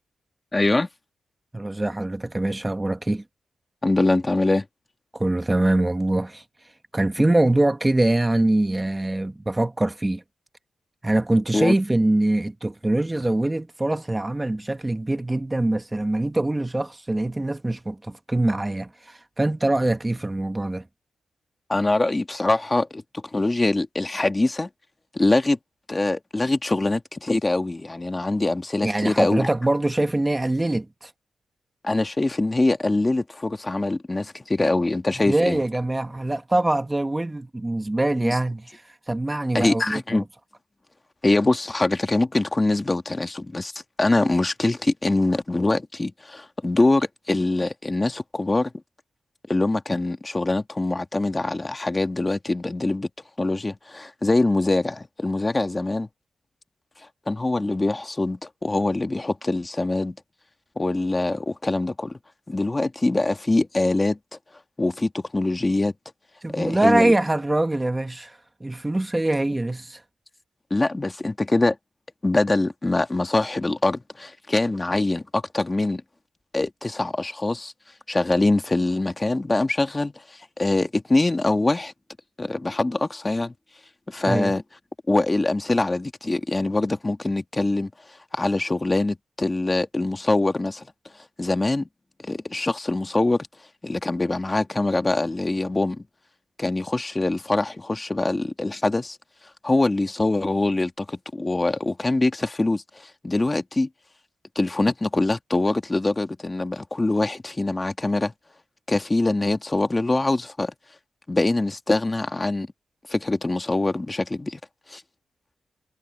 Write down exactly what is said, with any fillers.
ايوه. الو، ازي حضرتك يا باشا؟ اخبارك ايه؟ الحمد لله، انت عامل ايه؟ كله تمام والله. كان في موضوع كده يعني آه، بفكر فيه. انا كنت قول. شايف ان التكنولوجيا زودت فرص العمل بشكل كبير جدا، بس لما جيت اقول لشخص لقيت الناس مش متفقين معايا. فانت رأيك ايه في الموضوع ده؟ انا رايي بصراحه التكنولوجيا الحديثه لغت آه، لغت شغلانات كتيره قوي، يعني انا عندي امثله يعني كتيره قوي. حضرتك برضو شايف ان هي قللت؟ انا شايف ان هي قللت فرص عمل ناس كتيره قوي، انت شايف ازاي ايه؟ يا جماعة؟ لا طبعا زودت بالنسبة لي يعني. سمعني بقى هي وجهة نظرك. هي بص حضرتك، هي ممكن تكون نسبه وتناسب، بس انا مشكلتي ان دلوقتي دور ال... الناس الكبار اللي هم كان شغلانتهم معتمدة على حاجات دلوقتي اتبدلت بالتكنولوجيا، زي المزارع المزارع زمان كان هو اللي بيحصد وهو اللي بيحط السماد وال... والكلام ده كله. دلوقتي بقى في آلات وفي تكنولوجيات. طب آه، والله هي ريح الراجل يا باشا، الفلوس هي هي لسه. لا بس انت كده، بدل ما ما صاحب الأرض كان معين أكتر من آه، تسع أشخاص شغالين في المكان، بقى مشغل آه، اتنين أو واحد آه، بحد أقصى يعني. ف ايوه. والأمثلة على دي كتير، يعني برضك ممكن نتكلم على شغلانة ال- المصور مثلا. زمان آه، الشخص المصور اللي كان بيبقى معاه كاميرا بقى اللي هي بوم، كان يخش الفرح، يخش بقى ال- الحدث، هو اللي يصور وهو اللي يلتقط و... وكان بيكسب فلوس. دلوقتي تليفوناتنا كلها اتطورت لدرجة إن بقى كل واحد فينا معاه كاميرا كفيلة إن هي تصور له اللي هو عاوزه، فبقينا نستغنى عن فكرة المصور بشكل كبير.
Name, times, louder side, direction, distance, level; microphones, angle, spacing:
voice 1, 0.5-0.9 3.8-4.6 11.5-11.8 21.7-24.7 25.1-25.6 25.9-29.5 31.8-35.6 38.2-38.4 39.5-40.2 41.2-43.7 44.0-48.7 49.5-53.1 53.4-56.1 57.3-60.1 60.7-62.2 62.5-64.2 64.8-65.9 66.5-67.1 70.7-71.8 72.2-76.0 76.5-77.7 78.1-81.9 82.4-83.5 84.1-84.6 85.1-87.9 88.3-90.9 91.4-91.9 92.2-93.5 93.8-96.0 96.6-99.2 99.6-103.9 104.5-108.3 108.9-110.7 111.3-112.7 113.1-114.6 114.9-115.0, left 2 dB, 20° left, 1.7 m, -23 dB
voice 2, 1.5-3.2 5.1-6.4 6.9-10.2 11.0-20.8 28.8-31.1 35.3-40.2 66.4-70.0 84.3-84.5, right 2 dB, 15° right, 1.3 m, -23 dB
cardioid pair, 95°, 0 cm